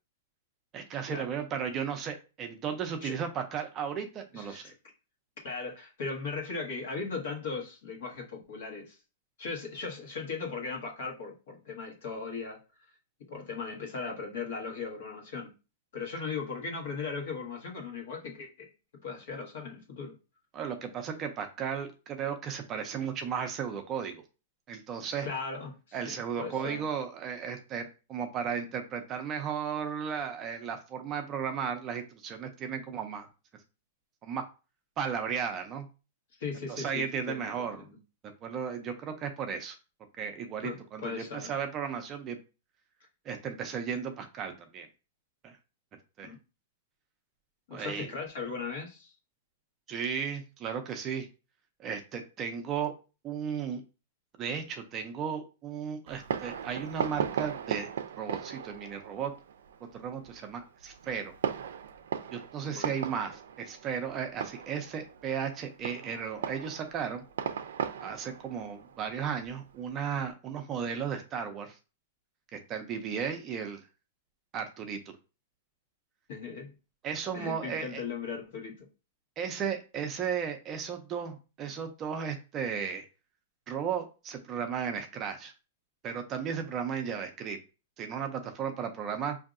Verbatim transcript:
Es casi la misma, pero yo no sé en dónde se Yo utiliza Pascal ahorita, no lo sé. Claro, pero me refiero a que habiendo tantos lenguajes populares, yo, yo, yo entiendo por qué dan Pascal por, por tema de historia y por tema de empezar a aprender la lógica de programación. Pero yo no digo, ¿por qué no aprender la lógica de programación con un lenguaje que, que, que puedas llegar a usar en el futuro? Bueno, lo que pasa es que Pascal creo que se parece mucho más al pseudocódigo. Entonces, claro, el sí, pseudocódigo, eh, este, como para interpretar mejor la, eh, la forma de programar, las instrucciones tienen como más, son más palabreadas, ¿no? Sí, sí, Entonces sí, ahí sí, entiende sí, mejor. Sí. Después lo, yo creo que es por eso, porque igualito, cuando yo empecé ser. a ver programación, este, empecé yendo Pascal también. Este, ¿Usaste Scratch alguna vez? Sí, claro que sí. Este, tengo un, de hecho, tengo un, este, hay una marca de robotcito, de mini robot, control remoto, se llama Sphero. Yo no sé si hay más. Sphero, eh, así, S P H E R O. Ellos sacaron hace como varios años una, unos modelos de Star Wars, que está el B B A y el Arturito. Eso Me encanta eh, el nombre Arturito. Ese, ese, esos dos, esos dos este, robots se programan en Scratch, pero también se programan en JavaScript. Tiene una plataforma para programar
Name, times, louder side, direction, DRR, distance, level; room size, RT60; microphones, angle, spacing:
voice 1, 0.7-4.7 20.5-24.2 24.7-25.3 25.9-33.3 34.2-34.4 35.0-35.9 36.7-37.9 38.4-39.8 40.2-42.4 43.2-44.9 45.4-45.6 46.2-46.3 47.7-48.1 49.9-51.3 51.8-52.9 53.2-53.8 54.4-57.9 58.2-59.3 59.8-61.3 62.3-67.2 68.0-71.8 72.5-73.8 74.5-75.0 77.0-78.0 79.4-83.0 83.7-85.5 86.0-87.6 88.0-89.4, right 7 dB, 25° right, 5 dB, 0.5 m, -35 dB
voice 2, 4.3-4.7 5.4-9.0 9.4-12.6 13.3-15.5 15.9-18.7 19.0-20.2 25.2-26.8 32.7-32.8 36.4-38.0 40.6-41.5 46.2-46.4 47.7-49.1 62.6-62.9 76.3-76.7 77.3-78.9, left 4 dB, 65° left, 0 dB, 1.3 m, -38 dB
Fireworks, 56.1-70.2, right 8 dB, 80° right, 0.4 m, -38 dB
5.0 x 2.7 x 2.5 m, 0.32 s
supercardioid pair, 160°, 0 cm